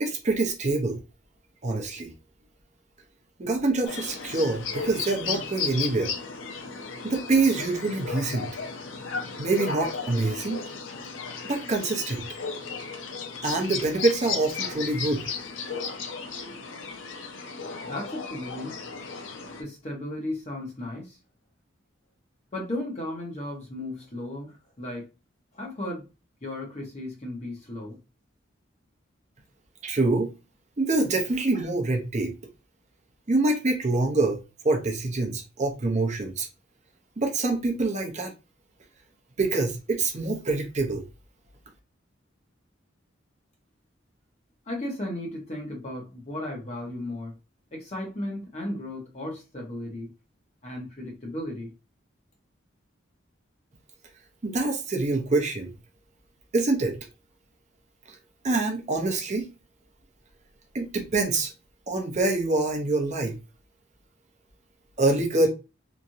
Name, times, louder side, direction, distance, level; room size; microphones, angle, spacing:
voice 1, 0.0-1.0 1.6-2.1 3.4-6.1 7.0-8.5 9.4-10.6 11.4-12.2 13.4-15.2 29.8-30.3 30.8-32.3 33.3-36.5 37.2-38.3 39.4-41.0 54.4-55.7 56.5-57.0 58.4-59.5 60.7-61.5 61.9-63.4 65.0-65.5, right 2 dB, 35° right, 0.6 m, -25 dB
sound 1, 3.9-19.6, left 5 dB, 75° left, 0.5 m, -35 dB
voice 2, 17.8-18.8 19.6-21.2 22.5-25.1 25.5-26.1 26.4-28.0 44.7-47.3 47.7-50.1 50.6-51.7, left 1 dB, 35° left, 0.9 m, -35 dB
3.0 x 2.5 x 2.6 m
head